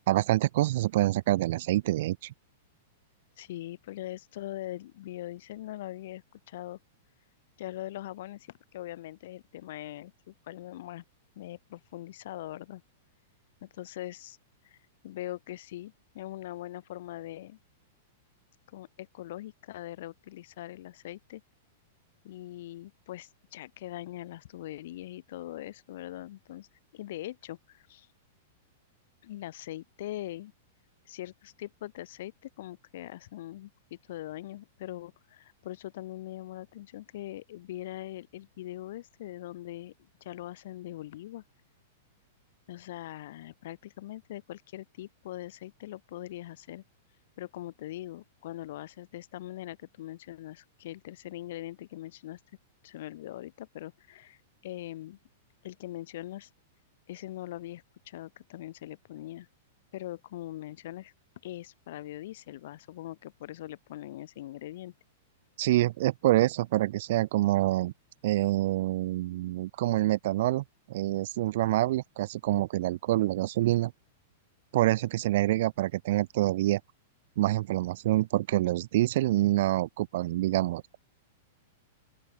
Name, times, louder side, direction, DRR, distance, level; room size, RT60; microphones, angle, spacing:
voice 1, 0.1-2.3 65.6-67.9 68.2-73.9 74.7-76.8 77.4-80.8, right 15 dB, 60° right, 1.1 m, -26 dB
voice 2, 3.4-6.8 7.6-11.0 11.4-12.8 13.6-14.4 14.6-14.8 15.0-17.6 18.7-21.4 22.2-26.7 26.9-28.1 29.2-30.5 31.1-39.9 40.2-41.4 42.7-46.8 47.4-52.4 52.8-55.2 55.6-56.5 57.1-59.5 59.9-61.1 61.4-64.9, left 14 dB, 65° left, 5.7 m, -42 dB
open air
hypercardioid pair, 145°, 0 cm